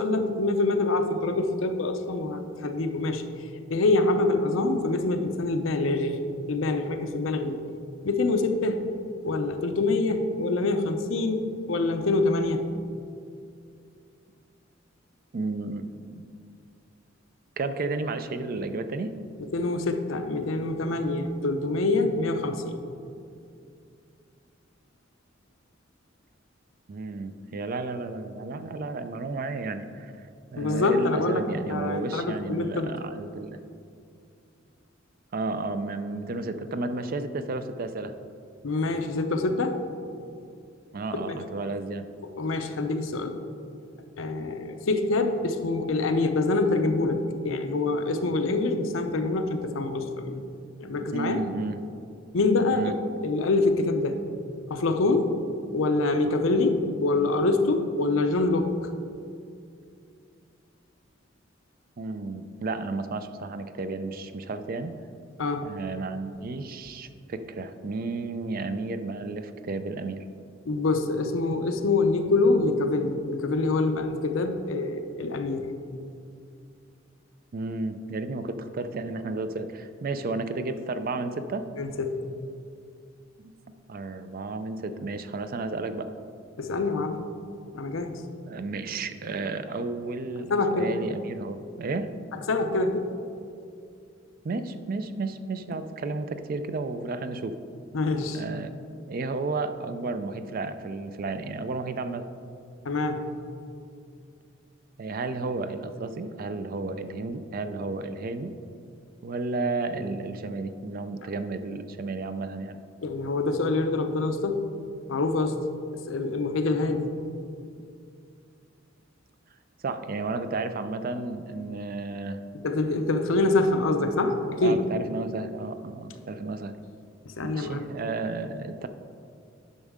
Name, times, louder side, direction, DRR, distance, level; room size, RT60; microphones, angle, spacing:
voice 1, 0.0-3.2 3.7-6.2 6.5-7.6 8.0-8.8 9.2-12.7 19.5-22.8 30.6-32.9 38.6-39.9 41.3-41.4 42.4-43.4 44.2-51.4 52.3-52.9 53.2-54.2 54.7-55.4 55.7-58.7 65.4-65.6 70.7-75.7 81.8-82.1 86.6-87.2 87.7-88.2 90.5-90.9 92.5-93.1 97.9-98.4 102.8-103.3 113.0-114.6 115.1-115.6 115.9-117.1 122.6-124.8 127.3-127.9, left 2 dB, 90° left, 7 dB, 0.6 m, -25 dB
voice 2, 15.3-16.2 17.6-19.2 26.9-30.1 30.5-33.6 35.3-38.1 40.9-42.1 51.1-51.8 52.7-53.0 62.0-65.0 65.6-70.3 77.5-81.7 83.4-86.1 88.5-92.1 94.4-97.6 98.3-98.8 99.1-102.3 105.0-108.5 109.2-112.8 119.8-122.4 124.6-126.7 127.4-128.9, right 3 dB, 50° right, 10 dB, 0.4 m, -32 dB
10.0 x 6.3 x 3.6 m, 2.4 s
head